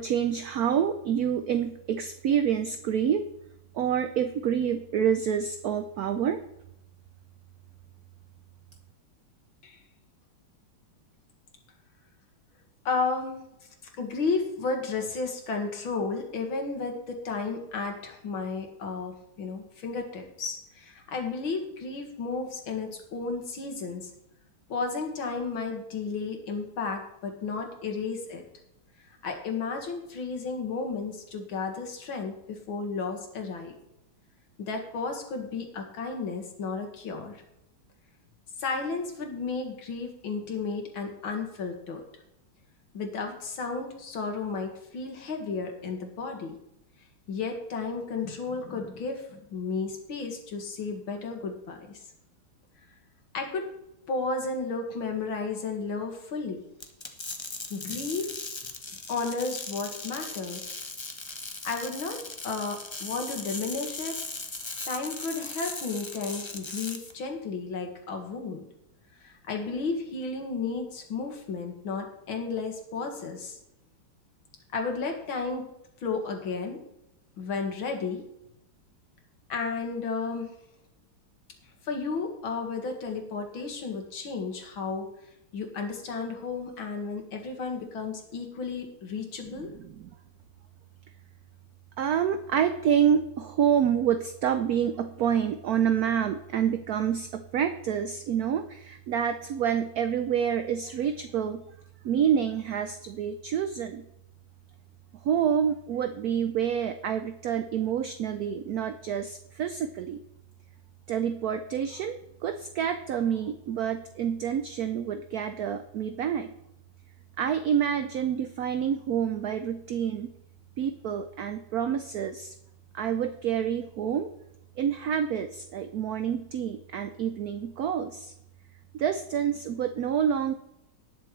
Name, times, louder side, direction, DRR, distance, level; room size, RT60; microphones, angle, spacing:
voice 1, 0.0-3.3 3.7-6.4 92.0-101.6 102.0-104.0 105.2-110.2 111.1-116.5 117.4-120.3 120.8-122.5 122.9-124.3 124.8-128.3 128.9-130.5, right 8 dB, 75° right, 9 dB, 0.8 m, -27 dB
voice 2, 12.8-13.4 14.0-24.1 24.7-28.4 29.2-33.7 34.6-37.4 38.6-42.0 42.9-46.6 47.3-52.0 53.3-53.7 54.1-56.6 57.7-58.3 59.1-60.6 61.6-62.2 62.4-64.2 64.9-68.6 69.2-73.6 74.7-75.7 76.0-76.8 77.4-78.2 79.5-80.5 81.8-85.1 85.5-89.7, left 4 dB, 70° left, 3 dB, 2.5 m, -33 dB
sound 1, 56.8-67.1, left 3 dB, 40° left, 0.4 m, -38 dB
19.0 x 6.9 x 3.2 m, 0.86 s
omnidirectional pair, 2.3 m